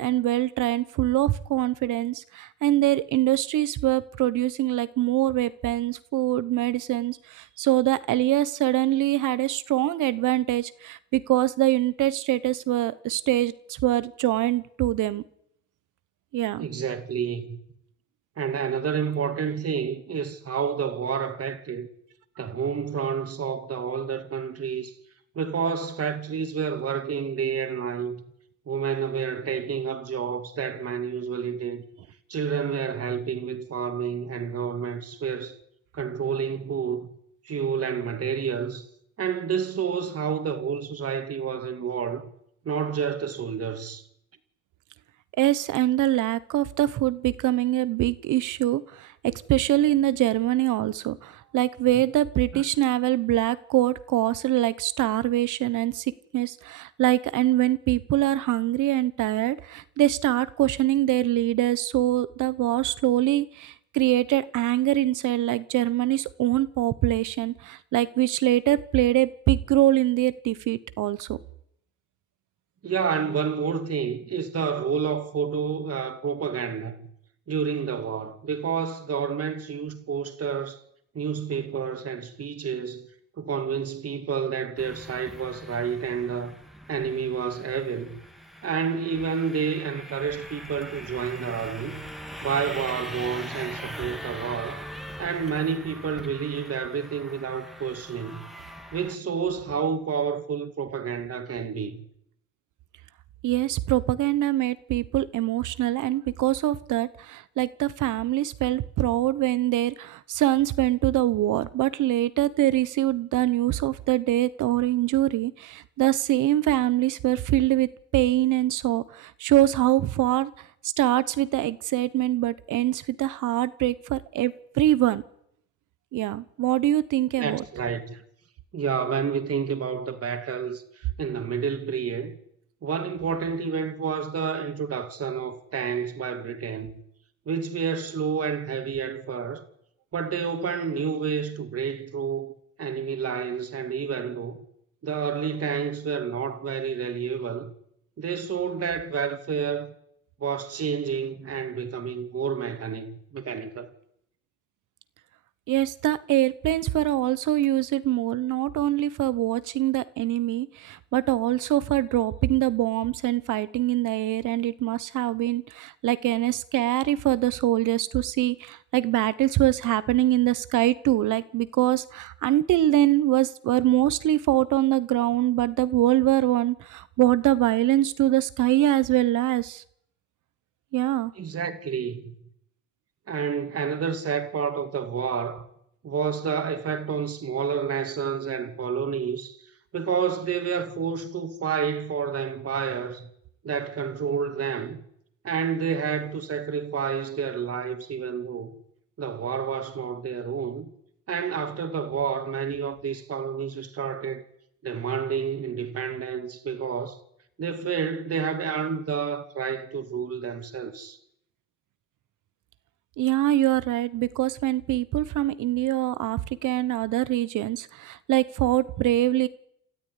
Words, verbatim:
and well trained, full of confidence, and their industries were producing like more weapons, food, medicines. So the Allies suddenly had a strong advantage because the United States were states were joined to them. Yeah. Exactly. And another important thing is how the war affected the home fronts of the older countries because factories were working day and night. Women were taking up jobs that men usually did. Children were helping with farming, and governments were controlling food, fuel, and materials. And this shows how the whole society was involved, not just the soldiers. Yes, and the lack of the food becoming a big issue, especially in the Germany also, like where the British naval black coat caused like starvation and sickness, like and when people are hungry and tired, they start questioning their leaders. So the war slowly created anger inside like Germany's own population, like which later played a big role in their defeat also. Yeah, and one more thing is the role of photo uh, propaganda during the war because governments used posters, newspapers, and speeches to convince people that their side was right and the enemy was evil. And even they encouraged people to join the army, buy war bonds, and support the war. And many people believed everything without questioning, which shows how powerful propaganda can be. Yes, propaganda made people emotional, and because of that, like the families felt proud when their sons went to the war. But later, they received the news of the death or injury. The same families were filled with pain, and so shows how far starts with the excitement but ends with a heartbreak for everyone. Yeah, what do you think That's about? right. Yeah, when we think about the battles in the middle period, one important event was the introduction of tanks by Britain, which were slow and heavy at first, but they opened new ways to break through enemy lines. And even though the early tanks were not very reliable, they showed that warfare was changing and becoming more mechanic, mechanical. Yes, the airplanes were also used more not only for watching the enemy but also for dropping the bombs and fighting in the air, and it must have been like an scary for the soldiers to see like battles was happening in the sky too, like because until then was were mostly fought on the ground, but the World War One brought the violence to the sky as well as. Yeah. Exactly. And another sad part of the war was the effect on smaller nations and colonies because they were forced to fight for the empires that controlled them and they had to sacrifice their lives even though the war was not their own. And after the war, many of these colonies started demanding independence because they felt they had earned the right to rule themselves. Yeah, you're right. Because when people from India, Africa, and other regions like fought bravely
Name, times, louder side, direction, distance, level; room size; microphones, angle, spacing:
voice 1, 0.0-15.2 16.3-16.7 45.4-71.4 103.4-120.5 121.0-125.2 126.1-127.6 155.7-179.8 180.9-181.3 213.2-219.5, right 14 dB, 80° right, 1.2 m, -24 dB
voice 2, 16.6-17.6 18.4-21.9 22.4-24.9 25.3-28.2 28.7-31.8 32.3-35.6 35.9-37.1 37.4-38.9 39.2-42.3 42.6-44.0 52.5-52.6 72.8-77.1 77.5-80.8 81.1-83.1 83.4-86.5 86.9-88.2 88.6-92.0 92.4-94.8 95.2-98.5 98.9-102.0 127.4-128.2 128.7-132.3 132.8-137.0 137.5-139.6 140.1-142.5 142.8-144.6 145.0-147.7 148.2-149.9 150.4-153.9 181.4-182.3 183.3-185.7 186.0-189.6 189.9-193.3 193.6-195.0 195.4-198.7 199.2-200.9 201.3-204.4 204.8-207.2 207.6-211.2, right 7 dB, 50° right, 2.7 m, -29 dB
snowmobiles group pass by many nice, 84.8-99.2, equal, ahead, 2.2 m, -41 dB
30.0 x 13.5 x 10.0 m
cardioid pair, 90°, 30 cm